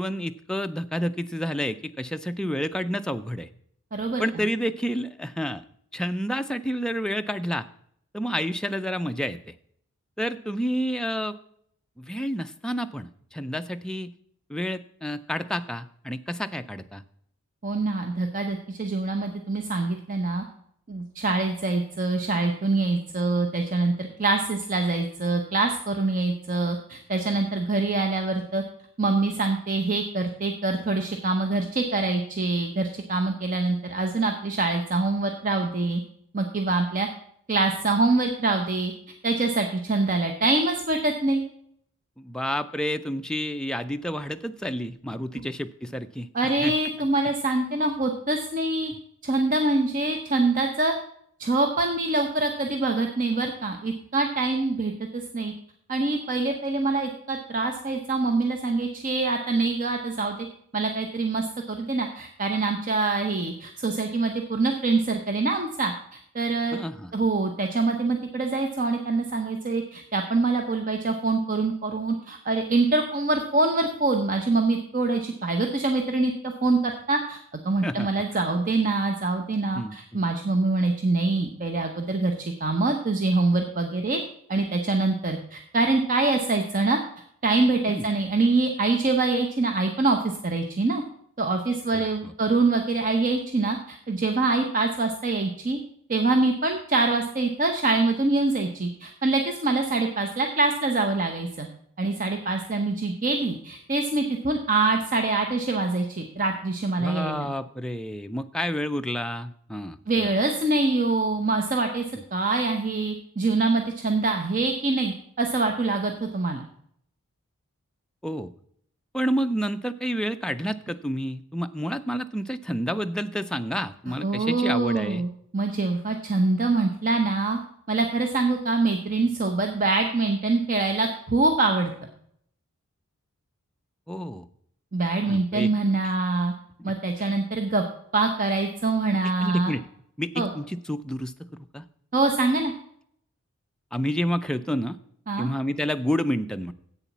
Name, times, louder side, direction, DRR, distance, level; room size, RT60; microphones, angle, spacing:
voice 1, 0.0-3.5 4.2-5.6 5.9-7.7 8.1-9.5 10.2-11.4 12.0-14.1 14.5-17.0 42.2-46.3 46.6-46.7 66.7-67.1 77.8-78.1 79.7-80.2 87.9-88.0 91.9-92.3 107.0-110.3 118.2-118.5 119.1-125.2 134.1-134.5 135.3-135.7 136.8-136.9 137.2-137.3 139.2-139.8 140.2-141.8 143.9-145.0 145.4-146.7, equal, 5° left, 8 dB, 0.3 m, -29 dB
voice 2, 3.9-4.2 17.6-20.4 20.9-28.6 29.0-36.0 36.3-37.1 37.5-38.9 39.2-41.4 46.3-48.9 49.2-50.9 51.4-55.5 55.9-60.4 60.7-66.8 67.1-77.4 77.6-84.2 84.5-87.0 87.4-90.2 90.4-91.0 91.4-95.8 96.1-101.7 102.0-107.5 110.1-112.0 112.3-116.6 124.2-125.3 125.5-127.6 127.9-131.9 134.9-136.5 136.8-137.8 138.1-139.7 140.4-140.5 142.1-142.7 145.3-145.5, right 3 dB, 35° right, 5 dB, 0.7 m, -25 dB
8.2 x 7.0 x 7.1 m, 0.68 s
head